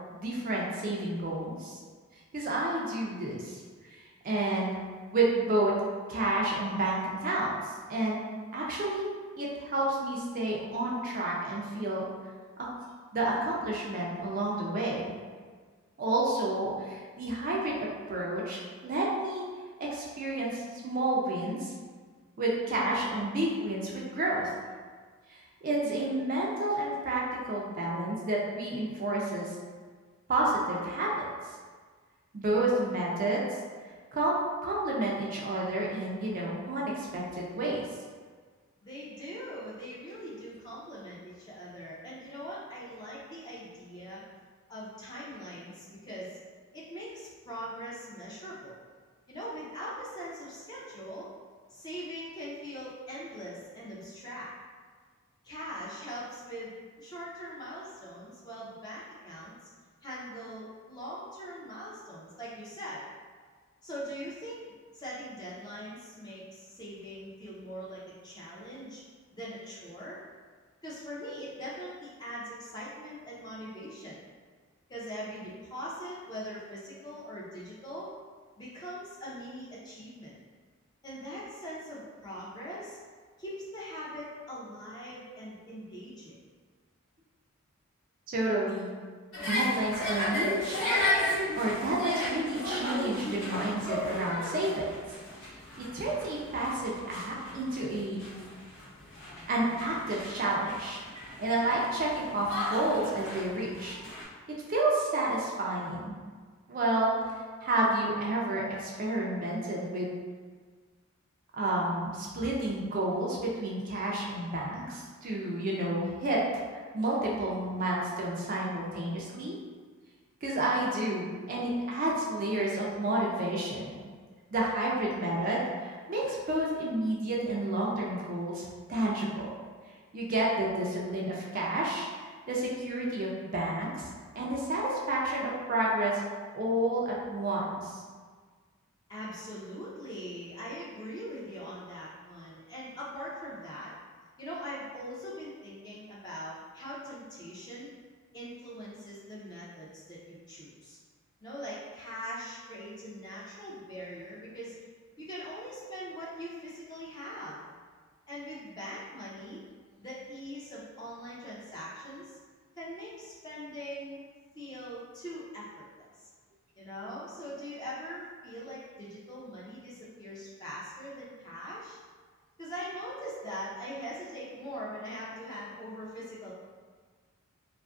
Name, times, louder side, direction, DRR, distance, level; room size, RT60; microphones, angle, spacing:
voice 1, 0.1-1.8 2.3-4.8 5.1-5.8 6.1-8.2 8.5-9.1 9.3-12.1 13.1-15.1 16.0-19.5 19.8-21.7 22.4-24.5 25.3-29.5 30.3-31.3 32.3-33.5 34.1-37.9 88.3-88.9 89.4-90.9 91.5-94.9 95.8-98.3 99.5-101.0 101.4-104.0 104.7-106.2 106.7-107.1 107.6-110.1 111.6-119.6 120.4-124.0 124.5-129.5 130.1-132.1 132.5-134.1 134.3-136.2 136.5-138.0, right 1 dB, 40° right, -3 dB, 0.4 m, -30 dB
voice 2, 38.8-44.2 44.7-46.4 46.7-48.8 49.3-51.3 51.7-54.5 55.4-59.6 60.0-63.0 63.8-64.6 64.9-69.0 69.3-70.2 70.8-74.2 74.9-78.1 78.6-80.3 81.0-83.0 83.4-86.4 139.1-143.9 144.4-147.9 148.3-151.0 151.4-154.8 155.2-157.6 158.3-159.6 160.0-162.4 162.7-164.3 164.5-166.1 166.8-172.0 172.6-176.5, equal, 20° left, -6 dB, 0.5 m, -42 dB
sound 1, 89.3-104.2, left 1 dB, 70° left, 0.9 m, -35 dB
2.5 x 2.4 x 2.3 m, 1.5 s
head